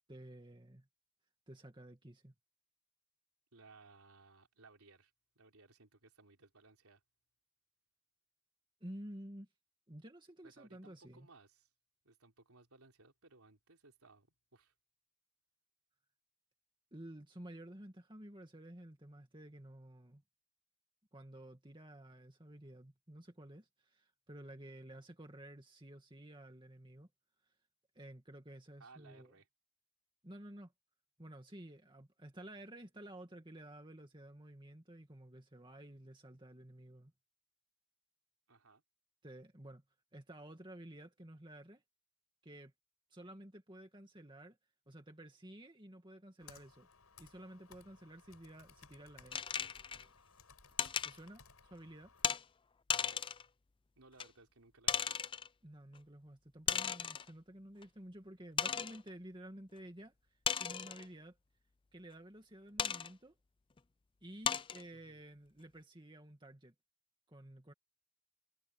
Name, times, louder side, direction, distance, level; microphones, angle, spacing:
voice 1, 0.1-0.9 1.5-2.3 8.8-9.5 9.9-11.3 16.9-20.2 21.1-27.1 27.4-27.5 27.9-29.3 30.2-30.7 31.2-37.1 39.2-39.8 40.1-41.8 42.4-42.7 43.1-44.6 44.9-46.9 47.2-49.4 51.0-52.1 55.6-61.4 61.9-63.4 64.2-66.7 67.3-67.7, right 1 dB, 20° right, 2.3 m, -52 dB
voice 2, 3.5-7.0 10.4-11.7 12.0-14.7 25.0-25.1 28.8-29.5 38.5-38.8 53.0-53.3 54.0-55.2 64.9-65.2, right 3 dB, 85° right, 3.7 m, -62 dB
Computer keyboard, 46.4-52.4, left 5 dB, 85° left, 6.8 m, -61 dB
sound 1, 49.3-50.0 50.8-51.1 52.2-52.4 52.9-53.4 54.2-54.3 54.9-55.5 56.7-57.3 57.8-57.9 58.6-59.0 60.5-61.0 62.8-63.1 63.8-63.9 64.4-64.8, left 7 dB, 25° left, 0.4 m, -35 dB
head